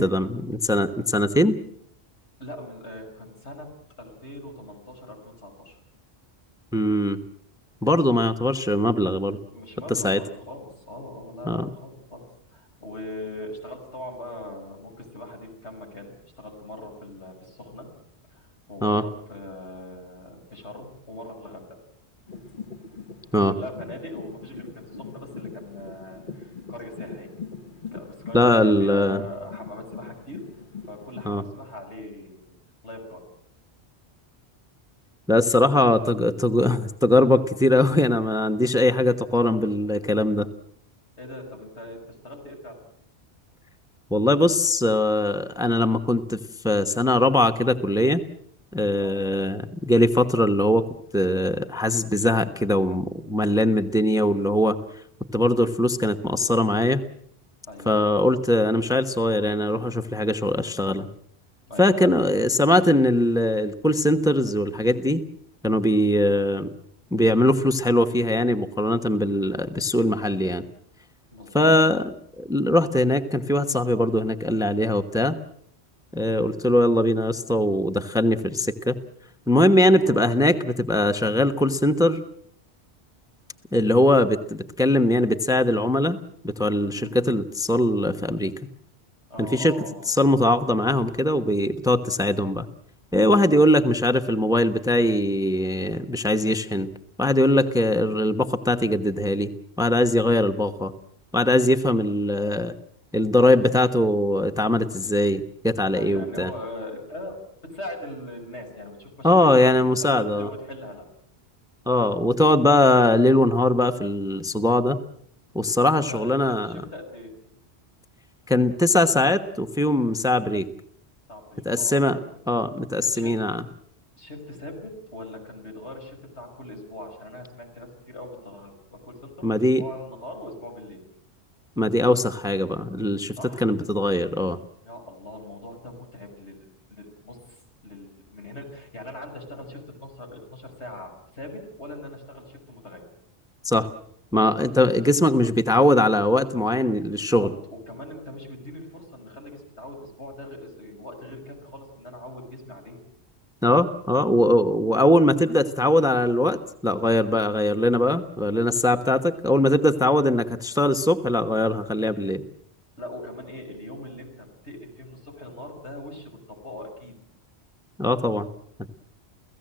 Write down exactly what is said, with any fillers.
ده ده من سنة من سنتين. لا آه، كان سنة ألفين وتمنتاشر ألفين وتسعتاشر. امم برضه ما يعتبرش مبلغ برضه مش حتى مبلغ ساعتها. برضه خالص، اه آه، لا لا اه. خالص خالص. واشتغلت طبعا بقى ممكن السباحة دي في كام مكان. اشتغلت مرة في ال- في السخنة، ومرة اه. في في شرم، ومرة في الغردقة. اه. كلها فنادق، ومفيش غير كانت السخنة بس اللي كان آه، قرية سياحية. لا بس قرية لا سياحية ال فيها حمامات سباحة كتير، فكل حمام اه سباحة عليه لايف جارد. لا الصراحة تج... تج... تجاربك كتير أوي، أنا ما عنديش أي حاجة تقارن بالكلام ده. ايه ده؟ طب انت انت اشتغلت ايه فعلا؟ والله بص، آه، أنا لما كنت في سنة رابعة كده كلية، اه. آه، جالي فترة اللي هو كنت آه، حاسس بزهق كده وملان من الدنيا، واللي هو كنت برضو الفلوس كانت مقصرة معايا. ايوه فقلت انا مش عيل صغير يعني، اروح اشوف لي حاجه شغل اشتغلها. ايوه فكان سمعت ان ال- الكول سنترز والحاجات دي كانوا بي بيعملوا فلوس حلوه فيها يعني، مقارنه بال- بالسوق المحلي يعني. مظبوط. فرحت هناك، كان في واحد صاحبي برضو هناك قال لي عليها وبتاع. آه، قلت له يلا بينا يا اسطى، ودخلني في السكه. المهم يعني بتبقى هناك بتبقى شغال كول سنتر، اللي هو بت بتكلم يعني بتساعد العملاء بتوع الشركات الاتصال في امريكا. اه كان في شركة اه اتصال متعاقدة معاهم كده، وبتقعد تساعدهم بقى. إيه، واحد يقول لك مش عارف الموبايل بتاعي مش عايز يشحن، واحد يقول لك آه، الباقة بتاعتي جددها لي، واحد عايز يغير الباقة، واحد عايز يفهم ال- آه، الضرايب بتاعته اتعملت ازاي، جت على اه. ايه يعني هو وبتاع. آه، انت بتساعد ال- الناس، يعني بتشوف اه مشاكلهم يعني مساعدة. وتحاول تحلها لهم. اه وتقعد بقى ليل ونهار بقى في الصداع ده. والصراحة ده الشغلانة الشيفت قد ايه؟ كان تسع ساعات وفيهم ساعة بريك. ساعة بريك، اه. متقسمة، اه متقسمين شيفت ع- شيفت ثابت ولا كان بيتغير الشيفت بتاعك كل اسبوع؟ عشان انا سمعت ناس كتير قوي بتبقى كول سنتر ما دي اسبوع نهار واسبوع بالليل. ما دي أوسخ حاجة بقى، الشفتات اه. كانت بتتغير اه. يا الله، الموضوع ده متعب لل... للبص لل... من هنا. يعني انا عندي اشتغل شيفت اتناشر اتناشر ساعة ثابت، ولا ان انا اشتغل شيفت متغير. صح، ما انت جسمك مش بيتعود على وقت معين للشغل. بالظبط. وكمان انت مش مديني الفرصه ان اخلي جسمي يتعود اسبوع، ده غ- وقت غير كافي خالص ان انا اعود جسمي عليه. اه اه و- واول ما تبدأ تتعود على الوقت، لا غير بقى، غير لنا بقى، غير لنا الساعة بتاعتك. اول ما تبدأ تتعود انك هتشتغل الصبح، لا غيرها خليها بالليل. لا وكمان ايه، اليوم اللي انت بتقلب فيه من الصبح للنهار ده وش بتطبقه اكيد. اه طبعا.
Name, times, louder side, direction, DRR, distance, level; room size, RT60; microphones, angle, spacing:
voice 1, 0.0-1.6 6.7-7.2 7.8-9.4 9.9-10.2 11.4-11.7 18.8-19.0 23.3-23.5 28.3-29.2 31.3-31.4 35.3-40.5 44.1-46.4 46.6-48.2 48.7-50.8 51.1-54.8 55.3-57.0 57.9-61.1 61.8-65.2 65.6-66.7 67.1-70.6 71.5-72.0 72.4-75.4 76.1-79.0 79.5-82.2 83.7-86.2 86.4-88.5 89.4-89.7 90.1-92.7 93.1-96.9 97.2-99.5 99.8-100.9 101.3-102.7 103.1-106.5 109.2-110.5 111.9-115.0 115.5-116.8 118.5-120.7 121.6-122.2 122.5-123.6 129.4-129.8 131.8-133.3 133.6-134.6 143.7-143.9 144.3-147.5 153.6-156.6 156.8-162.4 168.0-168.5, left 1 dB, 5° right, 9 dB, 0.9 m, -21 dB
voice 2, 2.4-3.7 4.0-5.8 9.5-12.2 12.5-17.9 18.3-21.6 23.5-27.3 27.9-30.4 30.8-32.5 32.8-33.2 41.2-42.8 49.0-49.2 57.7-58.1 61.7-62.1 71.3-71.7 76.3-76.5 79.9-80.2 86.9-87.2 89.3-90.1 105.9-107.4 107.6-111.1 115.8-117.3 121.3-122.2 123.0-123.3 124.2-131.0 133.4-133.7 134.8-143.0 147.2-153.0 163.0-167.1, left 1 dB, 85° left, 2 dB, 6.4 m, -40 dB
sound 1, 22.3-31.5, left 5 dB, 50° left, 1.5 m, -41 dB
29.5 x 17.0 x 7.6 m, 0.69 s
omnidirectional pair, 1.1 m